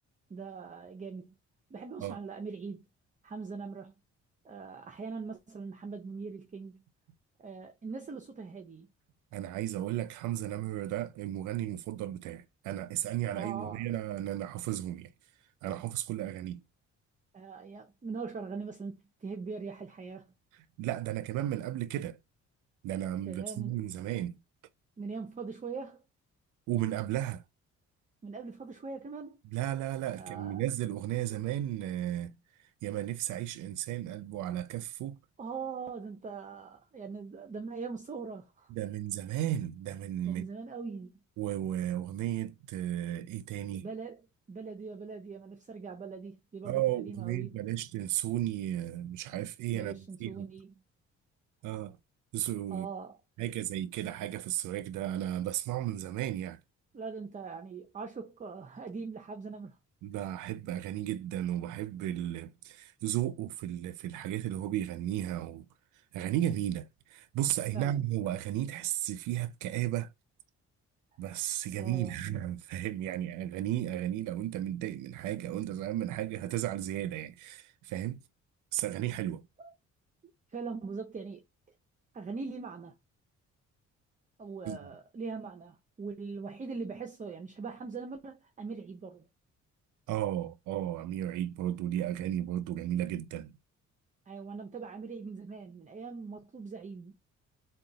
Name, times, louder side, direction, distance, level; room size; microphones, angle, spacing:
voice 1, 0.3-1.3 1.7-2.8 3.2-3.9 4.4-6.8 7.4-8.9 13.3-13.8 17.3-20.3 23.3-23.8 25.0-26.0 28.2-29.4 30.1-30.6 31.3-31.4 35.4-38.7 40.3-41.1 43.8-47.6 49.7-50.7 52.7-53.2 56.9-59.8 67.7-68.1 71.8-72.2 79.6-79.7 80.5-81.4 82.1-82.9 84.4-89.3 94.3-97.1, right 4 dB, 25° right, 0.6 m, -41 dB
voice 2, 9.3-15.1 15.6-16.6 20.8-22.2 22.8-24.4 26.7-27.4 29.5-32.4 32.8-35.2 38.7-40.4 41.4-43.8 46.6-50.5 51.6-52.0 52.3-52.9 53.4-56.6 60.0-65.6 66.1-70.1 71.2-78.2 78.7-79.4 84.7-84.9 90.1-93.5, right 12 dB, 80° right, 0.5 m, -34 dB
3.7 x 2.3 x 3.8 m
cardioid pair, 90°, 30 cm